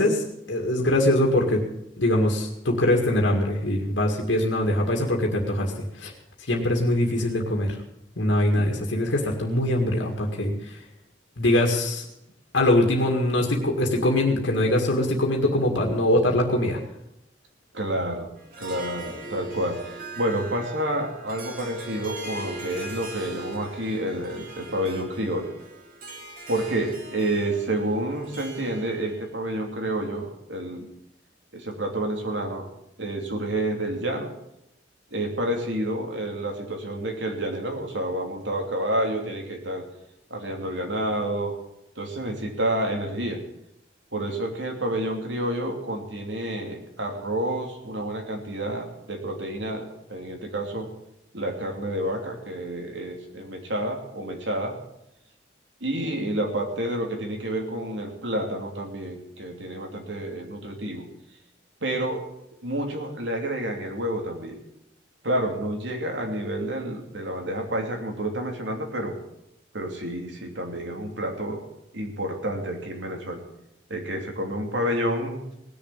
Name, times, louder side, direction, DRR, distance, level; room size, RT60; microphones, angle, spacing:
voice 1, 0.0-1.6 2.0-6.1 6.5-7.8 8.2-10.8 11.4-12.1 12.5-16.8, left 1 dB, 80° left, 0 dB, 2.1 m, -23 dB
voice 2, 17.7-18.3 18.6-19.8 20.2-25.5 26.5-30.9 31.5-32.7 33.0-34.3 35.1-39.9 40.3-41.6 42.0-43.4 44.1-50.9 51.3-54.8 55.8-61.1 61.8-62.2 62.6-64.6 65.2-69.2 69.7-71.6 71.9-73.4 73.9-75.4, right 1 dB, 75° right, 2 dB, 2.8 m, -29 dB
Harp, 18.4-29.3, right 1 dB, 50° right, 2.8 m, -40 dB
18.5 x 7.0 x 8.3 m, 0.82 s
head